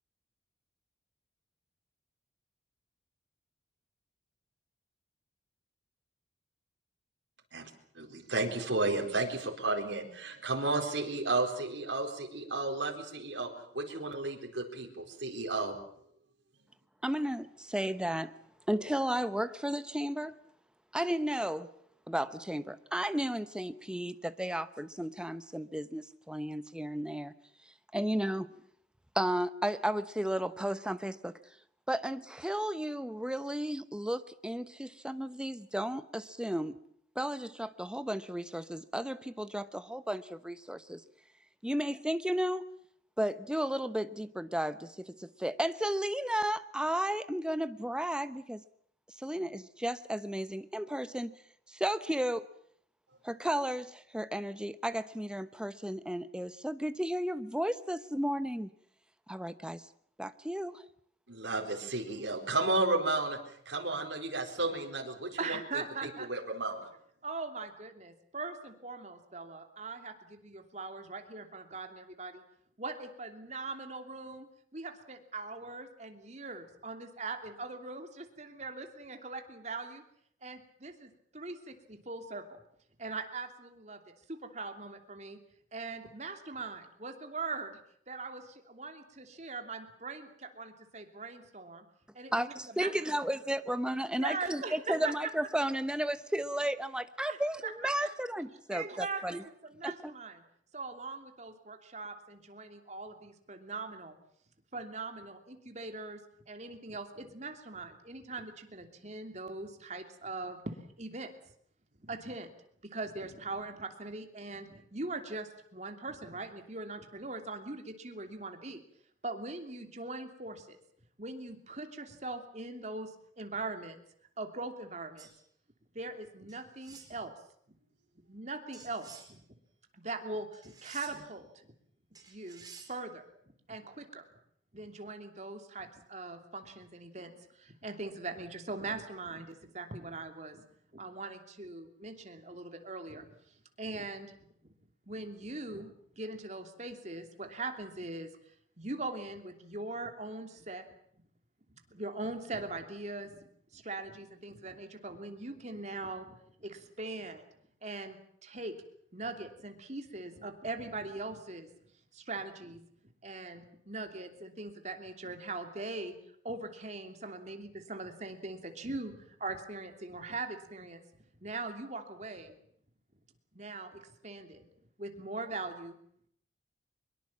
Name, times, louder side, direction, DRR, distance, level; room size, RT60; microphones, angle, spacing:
voice 1, 7.9-15.8 61.3-63.4 63.7-65.6 66.0-66.9, right 2 dB, 75° right, 1 dB, 4.4 m, -32 dB
voice 2, 17.0-18.3 18.7-20.4 20.9-21.7 22.1-27.3 27.9-28.5 29.1-31.4 31.9-36.8 37.2-41.0 41.6-42.7 43.2-48.6 49.2-51.3 51.7-52.5 53.2-58.7 59.3-59.8 60.2-60.8 92.3-99.4 99.8-100.1, equal, 5° right, 12 dB, 0.9 m, -33 dB
voice 3, 65.4-66.3 67.2-72.4 72.8-74.5 74.7-80.0 80.4-82.6 83.0-84.0 84.3-85.4 85.7-87.8 88.1-91.8 92.1-92.3 92.7-92.9 94.2-95.1 97.3-98.1 98.7-100.4 100.7-104.2 104.7-106.2 106.5-110.6 111.0-111.3 112.0-112.5 112.9-118.8 119.2-120.8 121.2-124.0 124.4-125.3 125.9-127.3 128.3-129.4 129.9-131.7 132.3-133.2 133.7-134.2 134.7-140.6 140.9-143.3 143.8-144.3 144.6-144.7 145.1-148.3 148.8-150.9 151.7-153.4 153.7-157.5 157.8-158.8 159.1-161.7 162.1-162.8 163.2-166.1 166.4-171.0 171.4-172.5 173.5-174.6 175.0-176.0, right 3 dB, 40° right, 6 dB, 3.0 m, -41 dB
sound 1, 125.2-125.4 126.5-127.1 128.7-129.3 130.5-131.3 132.1-132.9, right 6 dB, 20° right, 4.7 m, -51 dB
23.0 x 22.5 x 7.4 m, 0.66 s
head